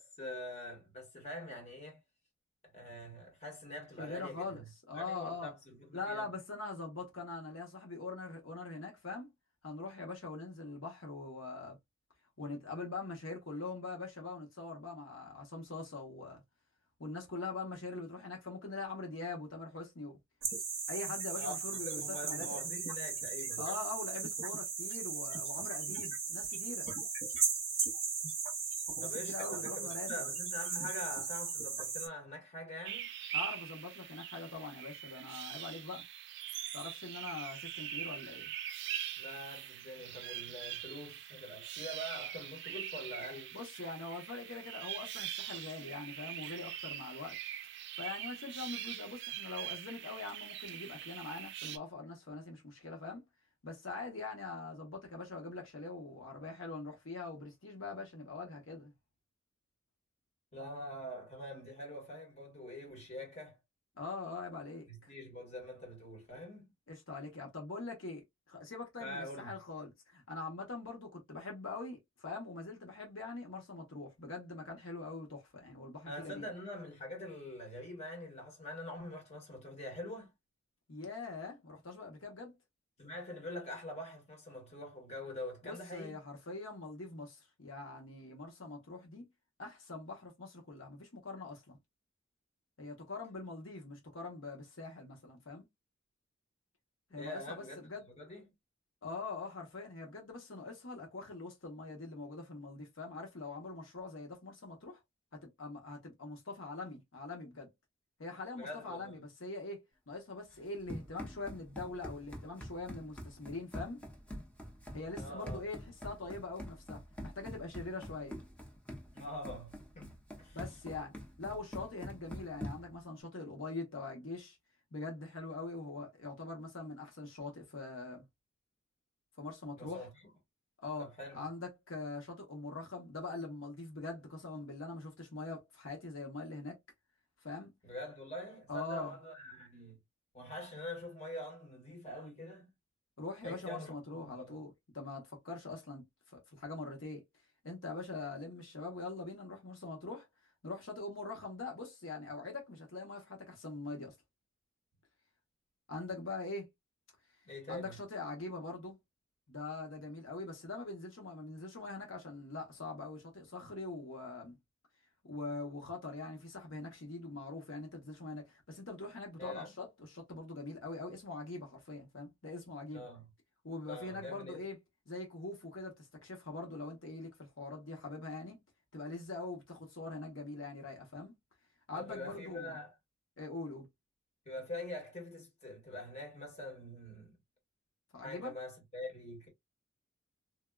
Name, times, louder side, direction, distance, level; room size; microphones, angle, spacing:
voice 1, 0.0-2.0 2.6-4.7 4.9-6.3 21.3-23.8 29.0-33.1 39.2-43.6 60.5-63.6 64.9-66.7 69.0-69.5 76.1-80.3 83.0-86.2 97.1-97.8 98.1-98.5 108.6-109.3 115.2-115.6 119.1-120.6 129.8-130.3 131.0-131.5 137.8-140.0 140.3-142.7 143.4-144.6 157.4-158.0 169.4-169.8 172.9-173.3 173.8-174.6 181.9-182.9 184.4-187.4 188.2-189.5, left 1 dB, 30° left, 1.2 m, -45 dB
voice 2, 4.0-5.5 5.9-9.3 9.6-11.8 12.4-16.4 17.0-20.2 20.9-22.6 23.6-26.9 29.0-30.1 33.3-36.0 36.7-38.5 43.5-47.4 48.0-53.2 53.6-58.9 64.0-65.1 66.9-76.5 80.9-82.5 85.6-89.3 89.6-91.8 92.8-95.6 97.1-98.1 99.0-105.0 105.3-107.7 108.2-114.0 114.9-118.4 120.5-124.6 124.9-128.2 129.4-130.1 130.8-136.8 137.4-137.7 138.7-139.2 143.2-146.0 146.3-147.2 147.6-150.3 150.6-154.1 155.9-156.7 157.7-159.0 159.5-164.6 165.2-173.1 173.6-174.8 175.1-178.6 178.9-181.3 181.9-182.8 183.4-183.9 188.1-188.5, left 3 dB, 70° left, 0.9 m, -43 dB
sound 1, 20.4-32.1, right 5 dB, 35° right, 0.9 m, -37 dB
sound 2, 32.8-51.8, right 11 dB, 55° right, 0.4 m, -43 dB
Run, 110.5-123.0, equal, 5° left, 0.6 m, -46 dB
3.4 x 2.3 x 2.3 m
head